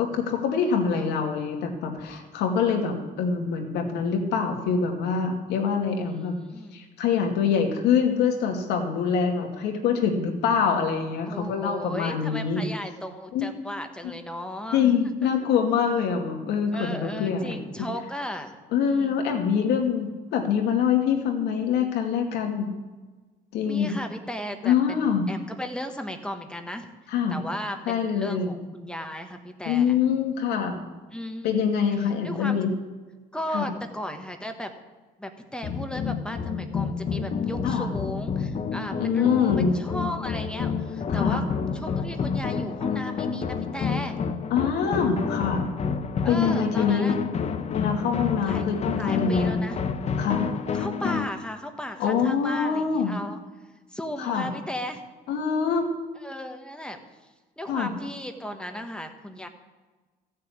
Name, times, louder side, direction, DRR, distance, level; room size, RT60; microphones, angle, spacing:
voice 1, 0.0-6.3 6.7-12.6 13.3-13.5 14.7-17.7 18.7-22.7 23.5-23.9 24.6-25.3 27.1-27.4 27.9-28.5 29.7-30.8 31.4-32.7 33.5-33.7 37.6-37.9 39.0-39.7 41.1-41.4 44.5-45.6 46.3-47.1 47.7-49.6 50.2-50.5 52.0-53.1 54.2-54.5 55.3-55.9 57.7-57.9, left 6 dB, 80° left, 3 dB, 2.3 m, -25 dB
voice 2, 6.1-6.8 11.3-15.1 16.7-18.5 18.9-19.2 23.6-26.9 27.3-30.0 31.1-31.6 32.2-32.6 33.3-34.7 35.2-41.4 41.7-44.2 46.2-47.2 48.4-48.7 48.9-49.8 50.7-53.4 53.9-55.0 56.2-57.0 57.6-59.5, equal, 5° left, 6 dB, 1.3 m, -35 dB
sound 1, 35.6-51.3, left 6 dB, 40° left, 1.0 m, -29 dB
14.5 x 6.7 x 8.6 m, 1.3 s
cardioid pair, 110°, 17 cm